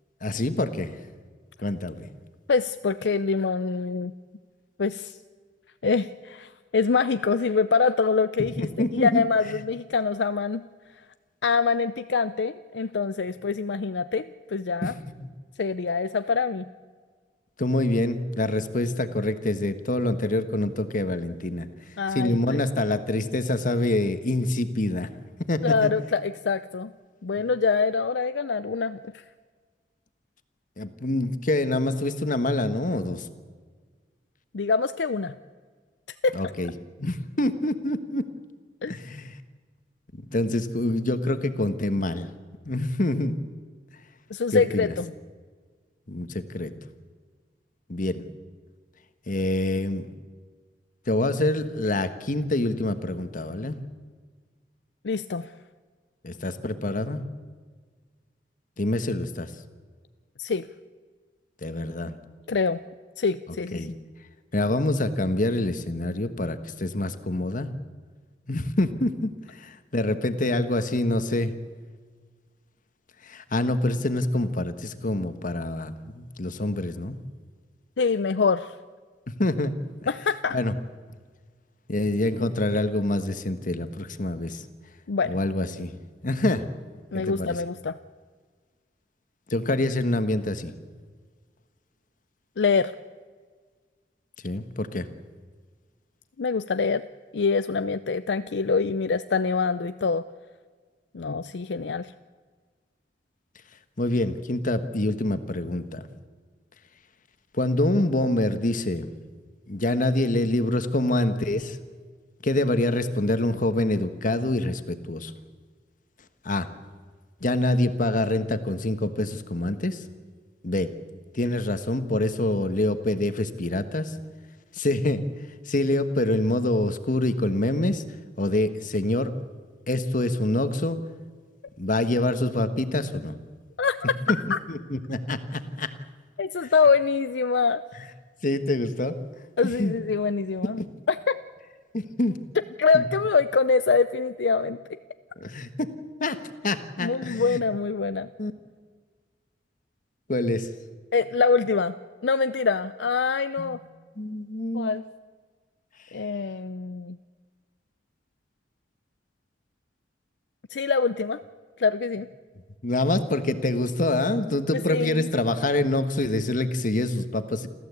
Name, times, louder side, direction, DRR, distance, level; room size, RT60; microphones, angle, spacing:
voice 1, 0.2-1.0 1.6-2.1 8.8-9.2 14.8-14.9 15.2-15.3 17.6-21.7 22.1-25.1 25.5-25.9 30.8-33.3 36.3-36.7 37.0-38.2 38.9-39.3 40.3-42.3 42.6-43.3 44.5-44.9 46.1-46.7 47.9-48.2 49.3-50.1 51.1-53.8 56.2-57.2 58.8-59.5 61.6-62.2 63.7-63.9 64.5-67.7 68.5-71.5 73.2-77.2 79.4-79.7 80.5-80.7 81.9-84.6 85.3-85.9 86.2-86.7 87.1-87.6 89.5-90.7 94.4-95.1 104.0-106.1 107.5-109.1 109.7-111.8 112.4-115.3 116.4-116.7 117.4-120.0 120.6-120.9 121.3-124.1 124.7-125.2 125.7-128.0 128.4-129.3 129.9-131.0 131.8-133.3 134.3-135.9 138.4-139.2 139.8-140.0 140.8-140.9 141.9-142.4 142.9-143.0 145.4-145.9 146.2-146.4 146.6-147.6 148.4-148.5 150.3-150.7 153.6-153.7 154.2-154.9 162.8-167.7, left 1 dB, 50° left, 11 dB, 1.3 m, -26 dB
voice 2, 2.5-4.1 4.8-5.2 5.8-10.6 11.4-14.9 15.6-16.7 22.0-22.6 25.6-26.9 27.2-29.2 34.5-35.3 36.2-36.3 38.8-38.9 44.3-45.1 55.0-55.5 60.4-60.7 62.5-62.8 63.2-63.9 78.0-78.8 80.1-80.6 85.1-85.4 87.1-88.0 92.6-92.9 96.4-97.0 97.3-100.2 101.1-102.1 133.8-134.6 136.4-137.8 139.6-140.8 141.1-141.4 142.8-144.8 147.0-148.3 151.1-152.0 152.2-153.8 154.7-155.0 156.1-157.2 160.7-161.4 161.8-162.3 164.9-165.3, left 5 dB, 70° left, 12 dB, 0.5 m, -24 dB
27.5 x 14.0 x 8.3 m, 1.5 s
head